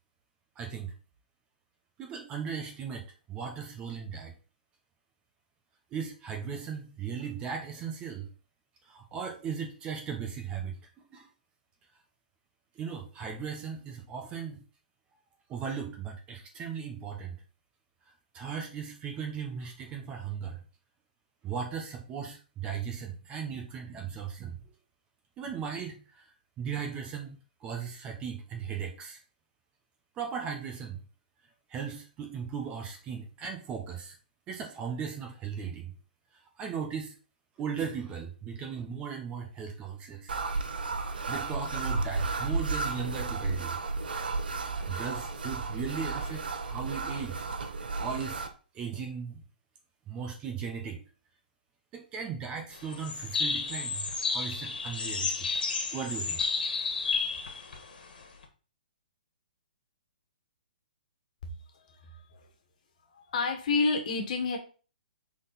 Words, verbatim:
I think people underestimate water's role in diet. Is hydration really that essential? Or is it just a basic habit? You know, hydration is often overlooked but extremely important. Thirst is frequently mistaken for hunger. Water supports digestion and nutrient absorption. Even mild dehydration causes fatigue and headaches. Proper hydration helps to improve our skin and focus. It's a foundation of healthy eating. I notice older people becoming more and more health conscious. They talk about diet more than younger people do. Does food really affect how we age? Or is aging mostly genetic? Like, can diet slow down physical decline? Or is it unrealistic? What do you think? I feel eating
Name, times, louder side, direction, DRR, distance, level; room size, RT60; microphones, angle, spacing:
voice 1, 0.6-0.9 2.0-4.3 5.9-8.3 8.8-10.8 11.1-11.3 12.7-14.6 15.5-17.4 18.3-20.6 21.4-24.6 25.4-26.3 26.6-29.2 30.2-31.0 31.7-34.1 34.5-35.9 36.6-37.1 37.6-40.4 41.3-43.8 44.9-47.5 48.0-48.4 48.7-49.4 50.1-51.0 51.9-55.5 55.9-56.4, right 6 dB, 20° right, 3 dB, 1.1 m, -37 dB
sound 1, 40.3-48.5, right 3 dB, 80° right, 1.1 m, -33 dB
sound 2, 52.7-58.4, left 5 dB, 75° left, 1.8 m, -31 dB
voice 2, 63.3-64.6, left 4 dB, 55° left, 4 dB, 1.7 m, -28 dB
6.0 x 4.1 x 4.2 m, 0.37 s
hypercardioid pair, 155°, 5 cm